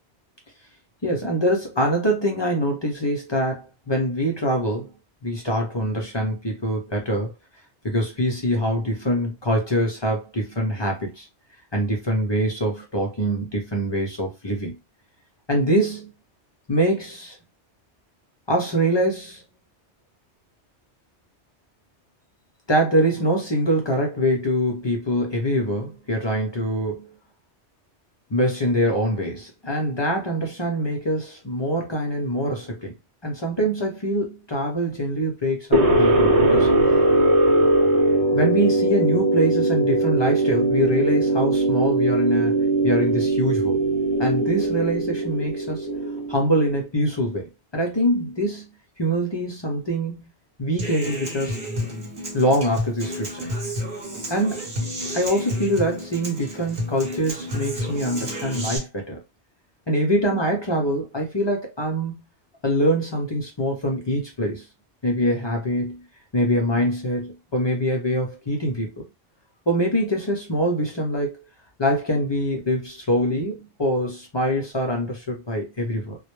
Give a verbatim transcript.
Yes, and there's another thing I notice is that when we travel, we start to understand people better because we see how different cultures have different habits and different ways of talking, different ways of living. And this makes us realize that there is no single correct way to people everywhere. We are trying to mesh in their own ways. And that understand make us more kind and more accepting. And sometimes I feel travel generally breaks our ego because when we see a new places and different lifestyle, we realize how small we are in a we are in this huge world. And this realization makes us humble in a peaceful way. And I think this humility is something we carry with us long after this trip ends. And I also feel that seeing different cultures makes me understand life better. And every time I travel, I feel like I'm I learn something small from each place. Maybe a habit, maybe a mindset, or maybe a way of greeting people. Or maybe just a small wisdom like life can be lived slowly or smiles are understood by everyone.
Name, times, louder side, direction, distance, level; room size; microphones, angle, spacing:
voice 1, 1.0-4.9 5.2-7.3 7.8-11.3 11.7-14.7 15.5-16.1 16.7-17.4 18.5-19.4 22.7-27.1 28.3-32.9 33.2-36.7 38.3-42.6 42.8-43.8 44.2-45.9 46.3-48.7 49.0-50.2 50.6-51.6 52.3-53.5 54.3-54.7 55.1-59.2 59.9-62.2 62.6-64.7 65.0-66.0 66.3-68.9 69.7-71.4 71.8-76.2, equal, 45° left, 0.3 m, -24 dB
sound 1, 35.7-46.6, right 2 dB, 75° right, 0.9 m, -20 dB
Human voice / Acoustic guitar, 50.8-58.8, equal, 50° right, 0.9 m, -31 dB
2.1 x 2.1 x 2.9 m
omnidirectional pair, 1.2 m